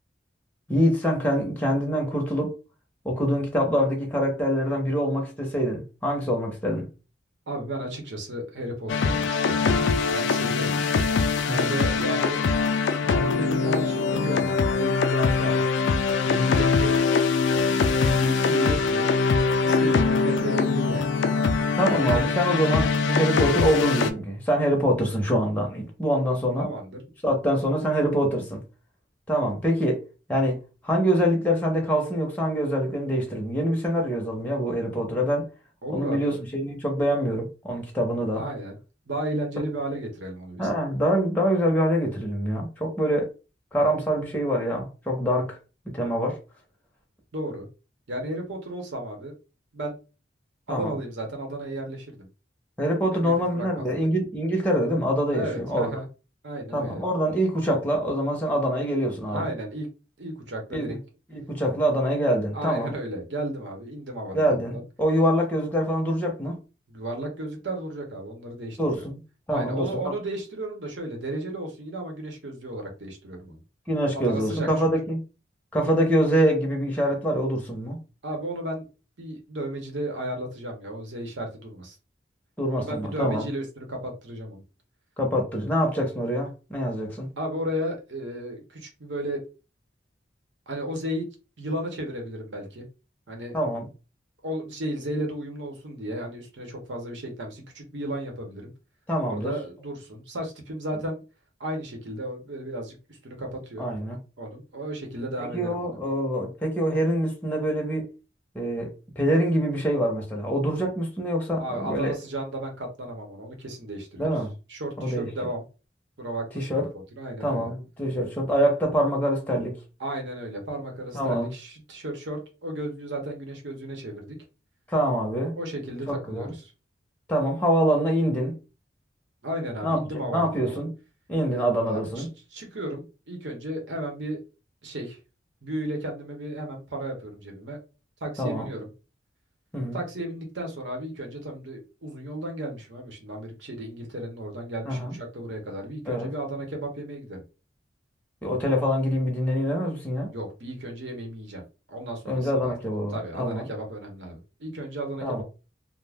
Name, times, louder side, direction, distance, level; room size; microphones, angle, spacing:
voice 1, 0.7-2.5 3.0-6.9 10.7-10.8 11.5-11.8 16.3-16.6 21.7-26.7 27.2-28.6 29.3-30.0 30.3-35.5 35.9-38.4 40.6-43.3 43.7-45.6 45.9-46.4 50.7-50.9 52.8-56.0 56.7-59.5 60.7-61.0 61.3-63.0 64.3-66.6 68.8-69.2 69.5-70.1 73.9-75.2 75.7-78.0 82.6-83.5 85.2-87.3 93.5-93.9 99.1-99.5 103.8-104.2 105.4-108.1 108.5-112.2 114.2-114.5 115.0-115.3 116.5-116.9 117.4-119.7 121.1-121.5 124.9-125.5 126.1-126.5 127.3-128.5 129.8-130.0 130.3-130.9 131.3-132.3 138.4-138.7 139.7-140.0 144.9-145.2 146.1-146.3 148.4-150.3 152.3-153.7 155.2-155.4, equal, 10° left, 0.6 m, -25 dB
voice 2, 7.5-10.8 11.5-12.4 13.1-15.6 16.5-17.0 17.6-19.1 19.6-21.1 26.6-27.0 35.8-36.3 38.4-38.8 39.1-40.7 47.3-47.7 48.1-49.3 49.7-50.0 50.7-52.3 53.2-53.9 55.3-56.1 56.4-57.0 59.3-59.9 60.2-61.0 62.5-64.8 66.9-69.0 69.5-73.6 74.1-74.9 78.2-78.9 79.2-81.9 82.8-84.6 87.4-89.4 90.7-91.3 91.6-92.9 93.3-93.5 94.4-98.7 99.3-101.2 101.6-103.0 103.2-103.9 104.4-105.9 111.6-114.3 114.7-115.6 116.2-116.9 117.2-117.7 120.0-124.4 125.6-126.7 129.4-130.8 131.5-132.3 132.5-134.4 134.8-135.2 135.6-137.8 138.2-138.9 139.9-147.4 150.2-151.6 151.9-152.7 153.1-155.4, right 1 dB, 75° right, 0.8 m, -34 dB
sound 1, 8.9-24.1, left 4 dB, 75° left, 0.3 m, -23 dB
2.4 x 2.1 x 3.3 m
head